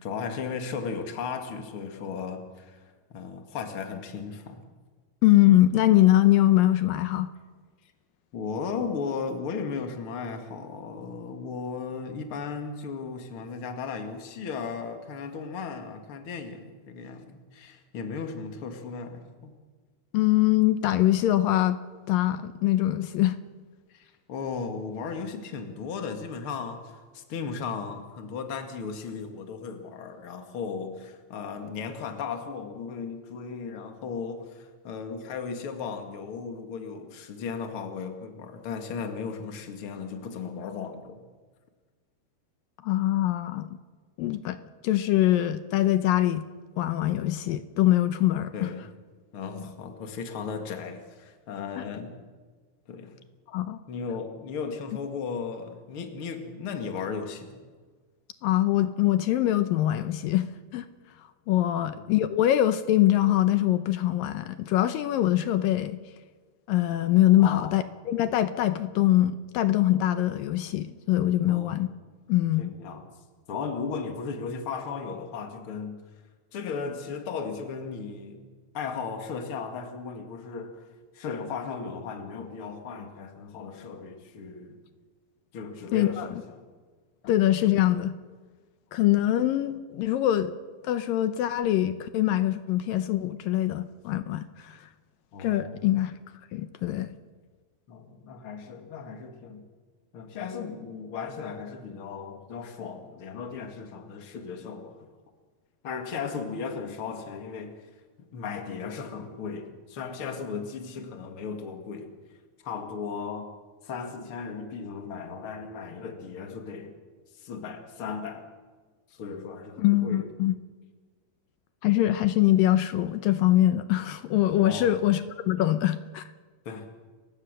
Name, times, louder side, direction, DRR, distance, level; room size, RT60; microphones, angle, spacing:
voice 1, 0.0-2.8 3.1-4.6 8.3-19.6 23.9-41.3 48.5-48.9 49.3-52.1 52.9-53.2 53.9-57.6 61.8-62.0 67.4-67.8 71.5-71.8 72.6-73.1 73.5-76.0 76.5-78.5 78.7-80.9 81.1-84.8 85.5-86.6 95.3-95.8 97.9-99.7 100.1-105.0 105.8-107.8 108.2-112.1 112.6-113.5 113.8-116.9 117.3-118.4 119.1-120.3 124.6-125.0 126.7-126.9, left 5 dB, 40° left, 5 dB, 2.3 m, -36 dB
voice 2, 5.2-7.3 20.1-21.8 22.1-23.4 42.8-43.8 44.2-44.6 44.8-46.5 46.8-48.7 51.8-51.9 53.5-53.8 58.4-60.9 61.5-66.0 66.7-71.9 72.3-72.7 85.9-86.3 87.3-88.1 88.9-90.5 90.8-94.8 95.4-96.2 96.5-97.1 119.8-120.6 121.8-126.2, left 14 dB, 75° left, 11 dB, 2.2 m, -23 dB
29.5 x 15.5 x 6.7 m, 1.4 s
omnidirectional pair, 4.7 m